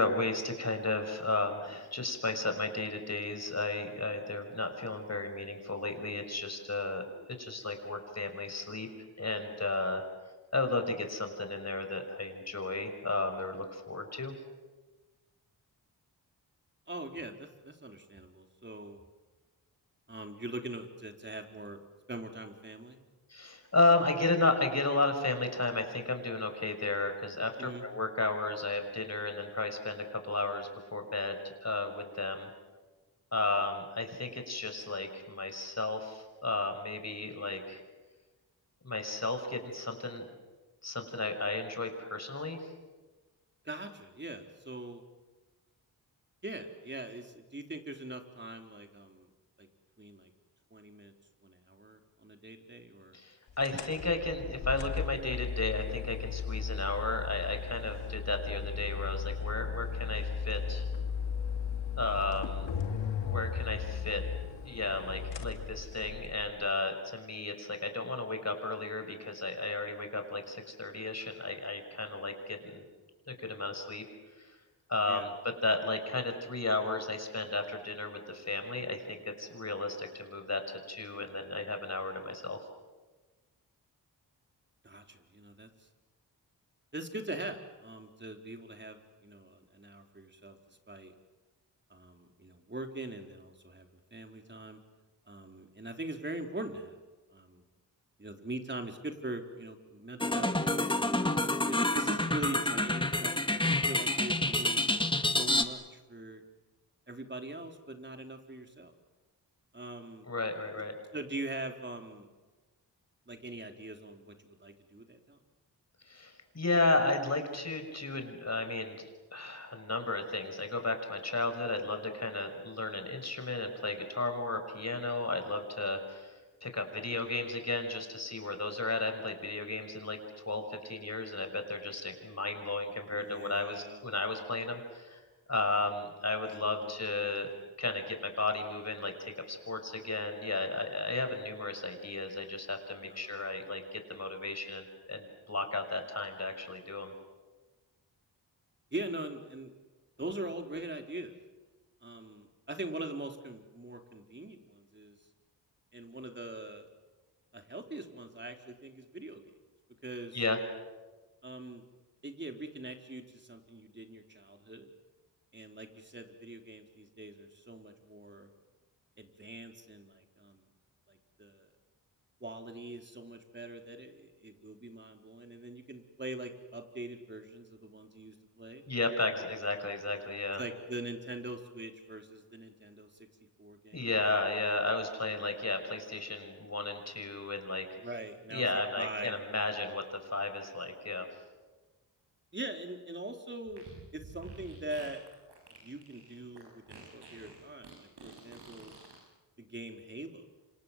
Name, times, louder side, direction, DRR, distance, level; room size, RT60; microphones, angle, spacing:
voice 1, 0.0-8.9 9.2-10.0 10.5-14.3 23.3-32.5 33.3-37.8 38.8-40.3 40.8-42.6 53.1-60.9 62.0-62.7 63.2-64.2 64.7-72.9 73.3-74.0 74.4-74.5 74.9-75.3 75.6-82.6 110.3-110.9 116.1-119.0 119.3-135.2 135.5-137.5 137.8-147.1 160.3-160.6 178.9-180.6 183.9-187.8 188.5-191.3, left 3 dB, 35° left, 7 dB, 6.4 m, -33 dB
voice 2, 16.9-19.0 20.1-21.8 22.1-23.0 27.6-27.8 43.6-45.0 46.4-49.3 49.6-49.7 50.0-50.3 50.7-51.1 51.4-53.1 75.1-75.3 84.8-85.7 86.9-91.1 91.9-94.8 95.3-97.0 97.3-97.6 98.2-100.9 101.6-105.0 105.2-106.4 107.1-108.9 109.7-110.3 111.1-112.3 113.3-115.4 133.1-134.0 136.7-136.9 143.0-143.5 148.9-149.7 150.2-151.3 152.0-155.2 155.9-156.9 157.5-159.4 160.0-160.4 161.4-161.8 162.2-164.9 165.5-168.5 169.2-170.6 171.1-171.7 172.4-178.8 180.6-183.1 183.6-184.1 188.0-189.3 192.5-193.9 194.1-195.2 195.8-199.0 199.6-200.5, right 1 dB, 25° right, 4 dB, 4.4 m, -42 dB
sound 1, 53.6-66.5, left 6 dB, 85° left, 2.5 m, -36 dB
sound 2, 100.2-105.6, left 1 dB, 10° left, 2.2 m, -28 dB
Fart, 193.7-199.2, right 3 dB, 70° right, 8.0 m, -50 dB
29.0 x 26.5 x 7.7 m, 1.2 s
cardioid pair, 45°, 42 cm